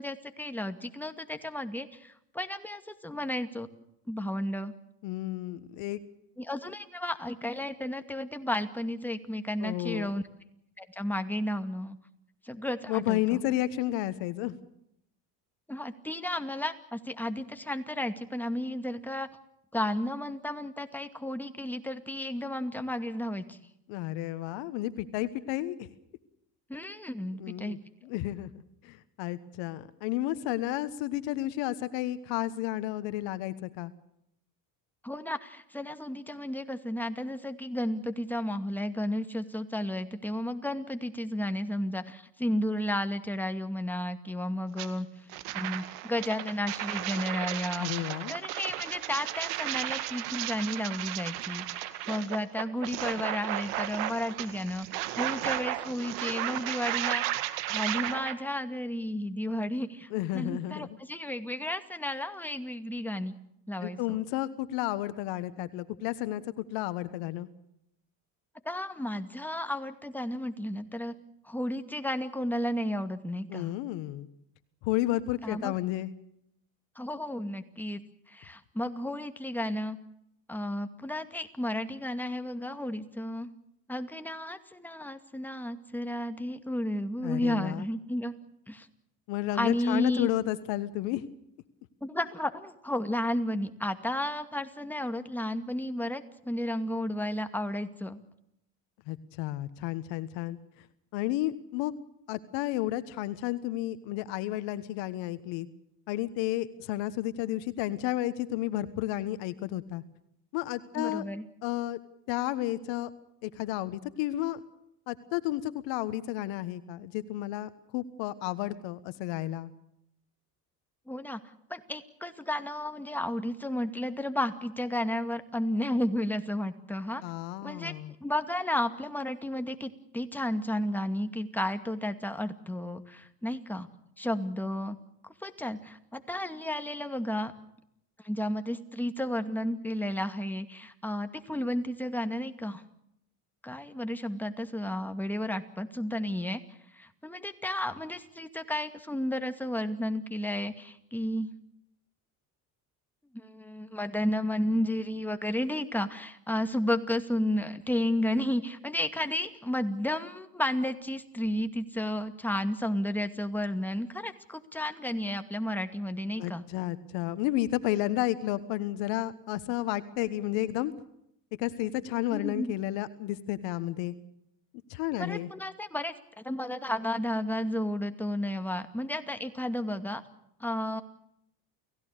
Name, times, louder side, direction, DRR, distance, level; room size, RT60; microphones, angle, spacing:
voice 1, 0.0-3.7 4.1-4.7 6.4-10.2 10.8-12.0 12.4-13.4 15.7-19.3 19.7-23.6 26.7-27.8 35.0-45.3 45.5-48.0 48.3-54.9 55.2-63.3 63.7-64.2 68.6-71.1 71.4-73.7 75.4-75.7 77.0-78.0 78.3-80.0 80.5-83.5 83.9-88.3 88.7-88.9 89.5-90.3 92.0-98.2 111.0-111.4 121.1-121.4 121.7-127.2 127.6-127.9 128.2-133.9 134.2-135.0 135.2-137.5 138.2-142.8 143.6-146.6 146.9-151.5 153.3-166.6 172.3-172.7 175.2-180.2 180.6-181.0, left 1 dB, 5° left, 7 dB, 2.3 m, -33 dB
voice 2, 5.0-6.0 9.6-10.1 12.9-14.6 23.9-25.9 27.4-27.8 28.0-28.5 28.8-33.9 47.8-48.4 60.1-60.9 63.8-67.5 73.5-74.3 74.8-76.1 87.2-87.9 89.3-91.2 99.1-100.6 101.1-101.9 102.3-105.7 106.1-110.0 110.5-111.2 111.6-112.0 112.3-113.1 113.4-114.6 115.1-119.7 127.2-128.1 166.4-170.9 171.6-174.1 174.9-175.5, left 15 dB, 65° left, 14 dB, 1.4 m, -32 dB
sound 1, 44.8-44.9 45.3-58.3, right 15 dB, 70° right, 2.1 m, -34 dB
29.5 x 17.0 x 6.7 m, 0.76 s
hypercardioid pair, 70°, 47 cm